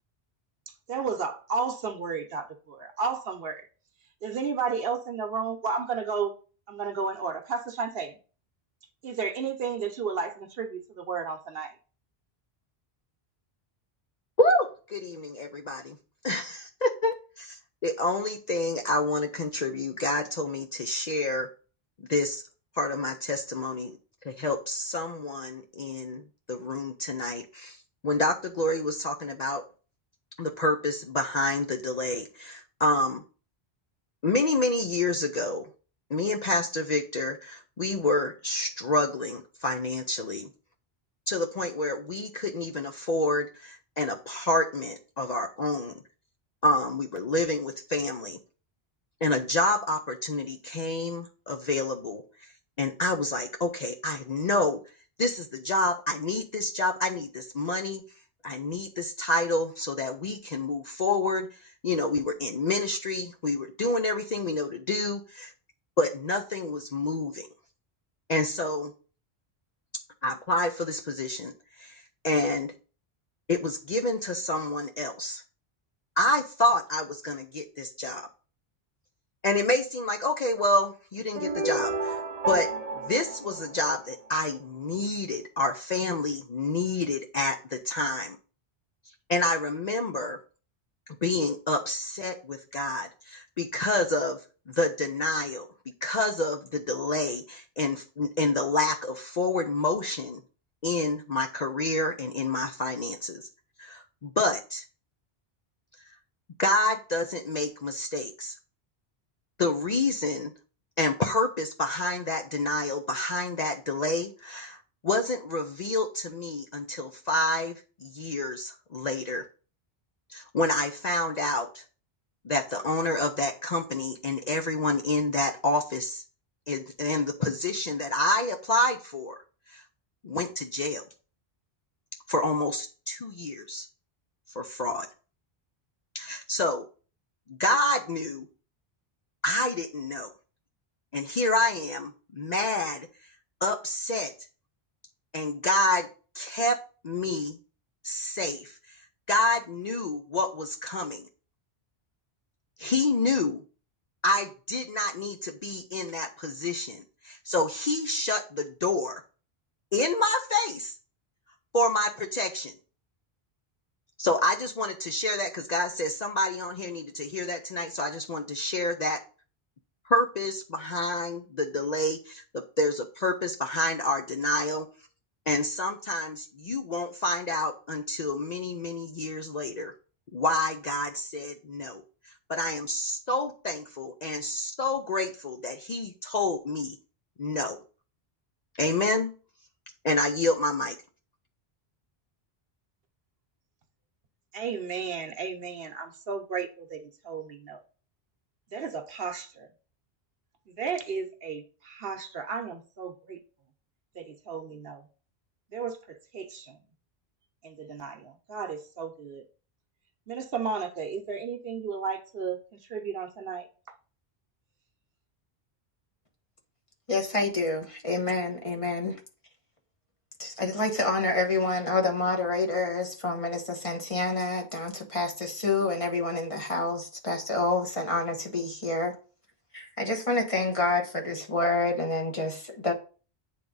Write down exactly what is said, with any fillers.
That was an awesome word, Doctor Flora. Awesome word. Does anybody else in the room? Well, I'm gonna go. I'm gonna go in order. Pastor Shante, is there anything that you would like to contribute to the word on tonight? Woo! Good evening, everybody. The only thing I want to contribute, God told me to share this part of my testimony to help someone in the room tonight. When Doctor Glory was talking about the purpose behind the delay, um, many, many years ago, me and Pastor Victor, we were struggling financially to the point where we couldn't even afford an apartment of our own. Um, we were living with family, and a job opportunity came available. And I was like, okay, I know this is the job. I need this job. I need this money. I need this title so that we can move forward. You know, we were in ministry. We were doing everything we know to do, but nothing was moving. And so I applied for this position, and it was given to someone else. I thought I was going to get this job. And it may seem like, okay, well, you didn't get the job. But this was a job that I needed, our family needed at the time. And I remember being upset with God because of the denial, because of the delay and, and the lack of forward motion in my career and in my finances. But God doesn't make mistakes. The reason and purpose behind that denial, behind that delay, wasn't revealed to me until five years later, when I found out that the owner of that company and everyone in that office in, in the position that I applied for went to jail for almost two years for fraud. So God knew, I didn't know. And here I am, mad, upset, and God kept me safe. God knew what was coming. He knew I did not need to be in that position. So he shut the door in my face for my protection. So I just wanted to share that because God says somebody on here needed to hear that tonight. So I just wanted to share that purpose behind the delay. There's a purpose behind our denial. And sometimes you won't find out until many, many years later why God said no. But I am so thankful and so grateful that he told me no. Amen. And I yield my mic. Amen. Amen. I'm so grateful that he told me no. That is a posture. That is a posture. I am so grateful that he told me no. There was protection in the denial. God is so good. Minister Monica, is there anything you would like to contribute on tonight? Yes, I do. Amen. Amen. I'd like to honor everyone, all the moderators from Minister Santiana down to Pastor Sue and everyone in the house. Pastor O, it's an honor to be here. I just want to thank God for this word and then just the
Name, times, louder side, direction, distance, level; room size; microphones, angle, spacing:
voice 1, 0.9-3.7 4.2-6.3 6.7-8.2 9.0-11.7 194.5-197.8 198.7-199.7 200.7-203.4 204.2-205.1 205.7-206.8 207.6-209.4 210.3-212.6 212.9-213.9, right 5 dB, 65° right, 1.0 m, -33 dB
voice 2, 14.4-16.0 16.2-21.5 22.0-22.4 22.8-24.0 24.2-27.8 28.0-29.6 30.4-33.2 34.2-35.7 36.1-40.5 41.3-46.0 46.6-48.4 49.2-52.2 52.8-54.8 55.2-58.0 58.4-61.6 61.8-65.5 66.0-67.5 68.3-68.9 70.2-71.5 71.8-72.7 73.5-75.4 76.2-78.3 79.4-82.2 82.5-82.7 83.1-88.4 89.3-90.4 91.2-94.4 94.7-95.7 96.0-100.4 100.8-103.5 103.8-104.8 106.6-108.5 109.6-110.5 111.0-119.4 120.3-121.8 122.4-126.2 126.7-129.4 129.7-129.8 130.2-131.0 132.3-133.9 134.6-135.1 136.1-136.8 137.5-138.4 139.4-140.3 141.1-143.1 143.6-144.3 145.3-146.1 146.3-146.8 147.0-147.6 148.0-149.0 149.3-151.3 152.8-153.6 154.2-159.2 159.9-161.0 161.7-162.7 164.2-169.2 170.0-174.9 175.5-179.9 180.3-182.0 182.5-186.9 187.4-187.8 188.8-189.3 190.0-190.9, left 2 dB, 50° left, 0.6 m, -28 dB
sound 1, 81.3-84.4, right 3 dB, 40° right, 0.9 m, -31 dB
voice 3, 217.1-219.1 220.4-229.1 229.7-232.9, left 3 dB, 35° left, 1.1 m, -28 dB
8.6 x 3.5 x 3.9 m
omnidirectional pair, 1.1 m